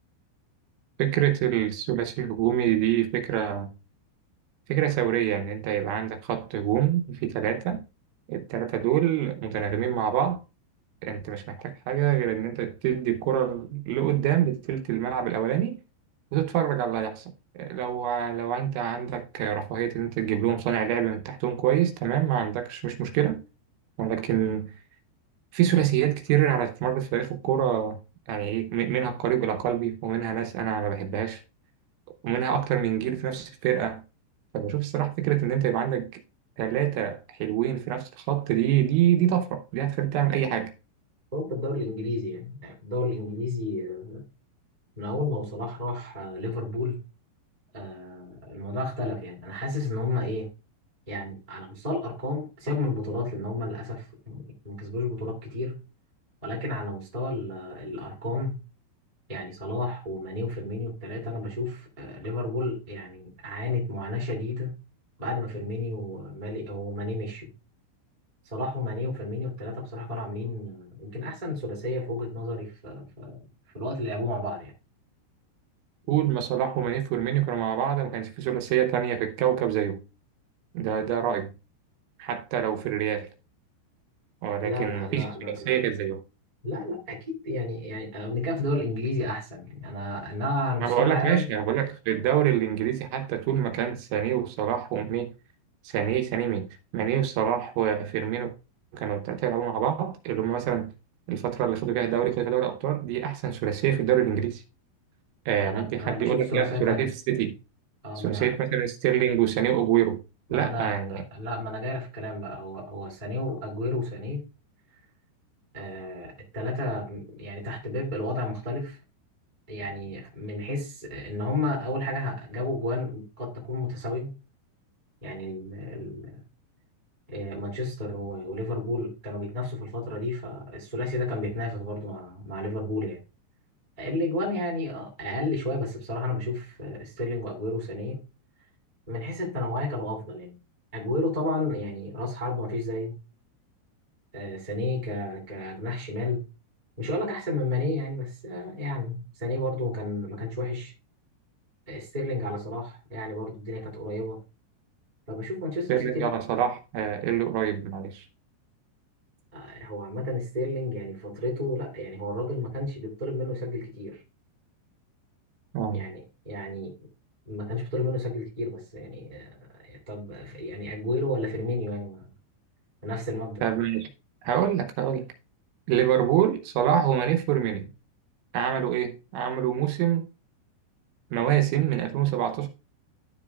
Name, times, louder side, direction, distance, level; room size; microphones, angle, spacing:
voice 1, 1.0-3.7 4.7-7.8 8.3-10.4 11.0-15.8 16.3-23.4 24.0-24.7 25.5-28.0 28.3-31.4 32.2-34.0 34.5-36.2 36.6-40.7 76.1-80.0 80.7-81.5 82.2-83.3 84.4-86.2 90.8-95.3 95.8-96.7 96.9-98.5 98.9-100.9 101.3-104.6 105.5-107.6 108.2-110.2 110.5-111.2 155.9-158.3 165.7-166.0 173.6-174.1 174.4-175.3 175.9-177.9 178.5-180.3 181.3-182.7, right 11 dB, 80° right, 3.1 m, -26 dB
voice 2, 41.3-44.2 44.9-47.0 47.7-50.5 51.1-55.8 56.4-58.6 59.3-64.8 65.2-67.5 68.4-73.4 73.7-74.7 76.1-76.3 84.6-85.8 86.6-91.5 105.6-107.1 108.0-108.5 110.5-114.4 115.7-119.0 119.7-124.3 125.2-126.4 127.3-133.2 134.0-138.2 139.1-140.6 140.9-143.1 144.3-146.4 147.0-150.9 151.9-154.4 155.3-156.3 159.5-164.2 165.9-167.0 167.4-172.3 173.0-173.6, left 2 dB, 15° right, 1.1 m, -32 dB
13.0 x 5.4 x 2.4 m
omnidirectional pair, 5.6 m